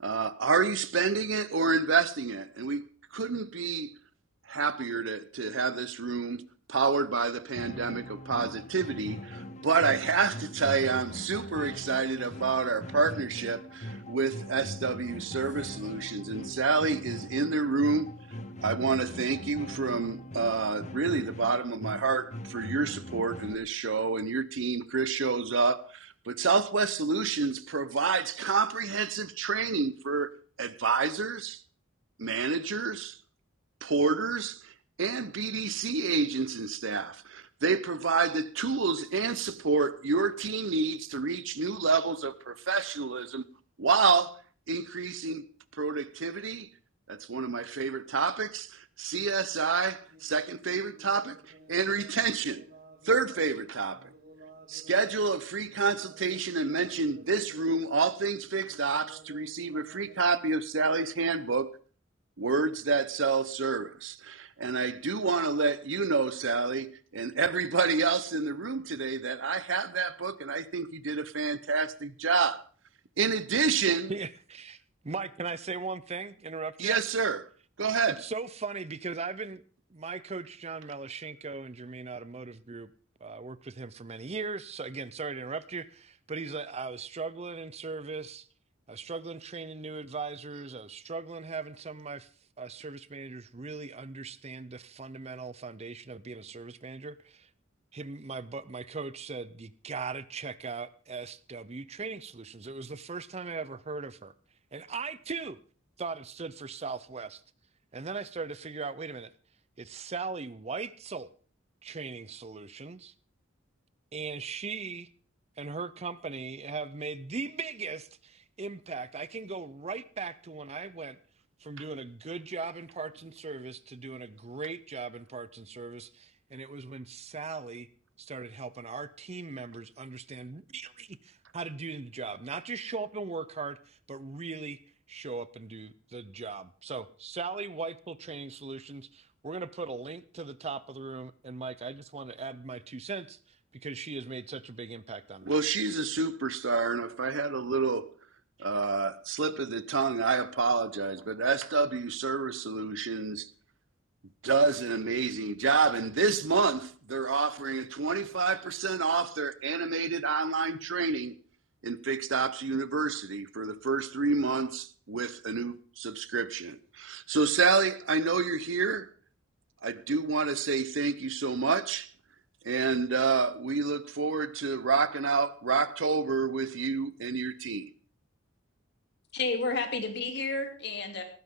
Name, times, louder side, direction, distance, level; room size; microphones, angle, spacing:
voice 1, 0.0-3.9 4.5-18.1 18.6-30.3 30.6-31.6 32.2-33.2 33.8-34.7 35.0-43.4 43.8-44.4 44.7-45.4 45.8-46.7 47.1-51.4 51.7-52.6 53.0-54.1 54.7-61.7 62.4-72.6 73.2-74.1 76.8-77.4 77.8-78.2 145.5-148.1 148.6-153.5 154.4-161.3 161.8-169.1 169.8-172.1 172.6-177.9, right 4 dB, 75° right, 0.9 m, -28 dB
sound 1, 7.6-23.6, left 1 dB, 35° left, 1.5 m, -41 dB
sound 2, 50.0-50.4 50.7-53.6 53.9-58.0 58.2-60.1, right 2 dB, 50° right, 2.4 m, -54 dB
voice 2, 74.1-77.0 78.2-79.6 79.9-82.9 83.2-88.5 88.9-92.3 92.6-97.5 97.9-104.3 104.7-105.6 106.0-107.4 107.9-109.3 109.8-111.3 111.8-113.1 114.1-115.1 115.6-121.2 121.6-127.9 128.2-134.8 135.1-145.5, right 4 dB, 35° right, 0.6 m, -39 dB
voice 3, 179.3-181.2, left 3 dB, 60° left, 3.2 m, -31 dB
18.0 x 15.0 x 3.8 m
head